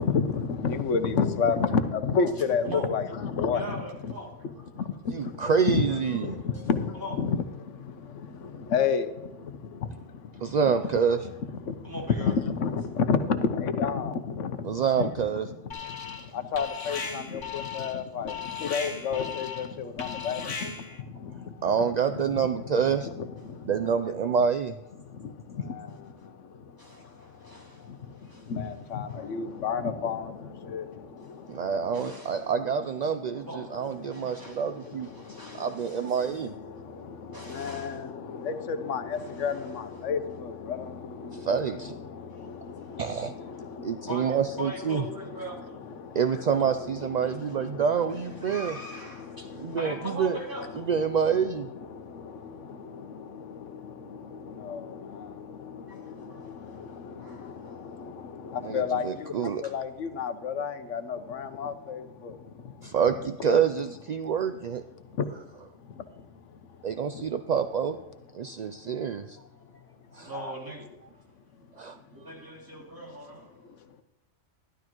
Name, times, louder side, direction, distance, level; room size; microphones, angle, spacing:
voice 1, 0.0-4.1 4.4-10.6 10.9-15.4 15.8-24.1 25.0-32.5 33.2-44.7 45.1-49.8 50.6-63.0 64.2-64.3 64.9-67.3 68.4-70.0 70.3-70.6 73.6-74.0, left 6 dB, 90° left, 1.2 m, -33 dB
voice 2, 3.5-4.4 4.8-4.9 6.9-7.1 11.8-12.3 15.9-16.3 26.8-28.5 29.1-29.6 31.9-32.5 33.4-36.4 37.3-38.0 39.1-39.6 42.3-43.0 43.5-43.6 44.1-46.2 47.2-47.7 48.1-50.9 55.9-56.8 57.2-57.9 70.2-70.9 72.1-73.7, right 1 dB, 15° right, 2.7 m, -42 dB
voice 3, 5.1-6.4 10.4-11.2 14.6-15.5 21.6-23.1 23.6-24.8 31.5-35.1 35.5-36.5 41.3-41.9 43.0-43.3 43.8-45.0 46.1-48.7 49.6-50.4 50.7-51.7 58.6-59.7 62.8-64.8 66.8-68.0 68.3-69.4 70.1-70.3 71.8-72.0, right 7 dB, 65° right, 0.4 m, -27 dB
Alarm, 15.7-16.3 16.5-21.0, left 6 dB, 65° left, 1.4 m, -37 dB
12.5 x 12.0 x 3.0 m
omnidirectional pair, 1.2 m